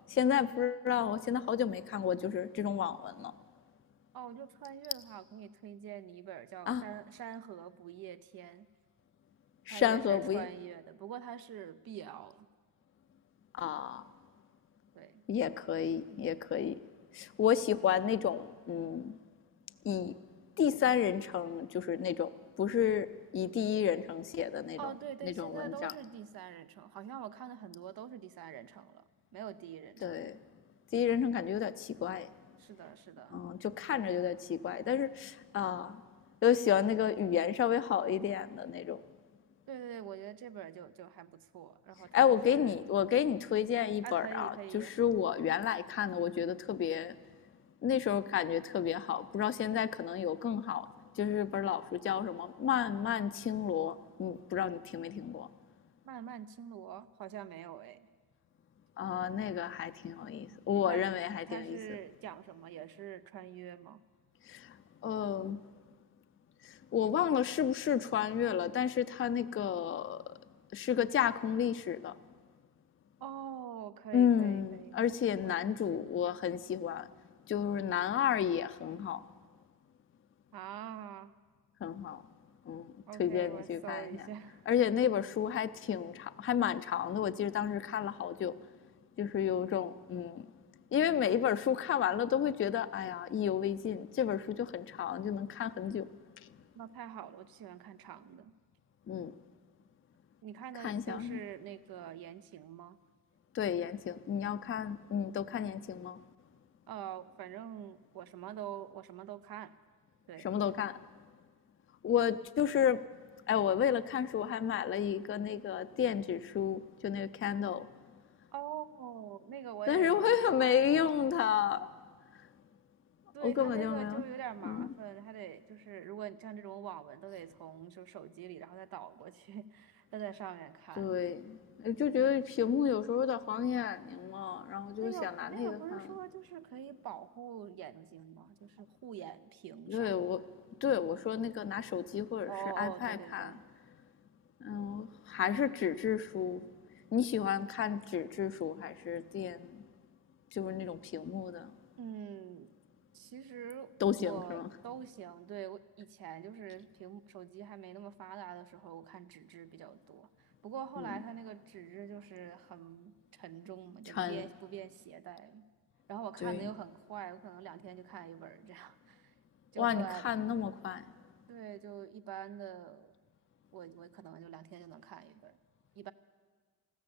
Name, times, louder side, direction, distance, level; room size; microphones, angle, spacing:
voice 1, 0.1-3.3 6.7-6.8 9.7-10.5 13.6-14.0 15.3-16.8 17.1-19.2 19.8-20.1 20.6-24.8 25.2-25.9 30.0-30.4 30.9-32.3 33.3-36.0 36.4-39.0 42.1-47.2 47.8-50.9 51.2-55.5 59.0-61.8 64.5-64.8 65.0-65.6 66.6-70.3 70.7-72.1 74.1-77.1 77.5-79.2 81.8-82.2 82.7-82.9 83.2-84.1 84.7-88.6 89.2-90.5 90.9-96.1 96.4-96.5 99.1-99.3 100.8-101.4 103.5-106.2 110.4-111.0 112.0-113.0 113.5-117.9 119.9-121.9 123.4-124.2 124.6-124.9 131.0-136.0 139.9-140.4 140.8-142.5 142.8-143.5 144.6-146.7 147.1-149.8 150.5-151.7 154.0-154.7 161.0-161.1 164.1-164.4 166.4-166.6 169.8-171.0, left 9 dB, 35° left, 0.4 m, -31 dB
voice 2, 4.1-8.7 9.7-12.5 14.9-15.2 24.8-29.0 29.3-30.3 32.6-33.4 39.7-42.8 44.0-44.9 56.0-58.1 60.5-60.6 60.9-61.1 61.5-64.0 73.2-75.1 75.4-76.1 80.5-81.3 83.1-84.7 96.8-98.5 100.4-103.0 106.9-109.8 110.3-110.5 118.5-121.3 123.3-131.2 135.0-140.4 142.5-143.6 152.0-152.7 153.1-165.7 166.1-169.3 169.7-170.3 171.5-173.1 173.7-175.6 176.0-176.1, right 10 dB, 70° right, 0.6 m, -45 dB
15.0 x 13.5 x 7.0 m
cardioid pair, 85°, 38 cm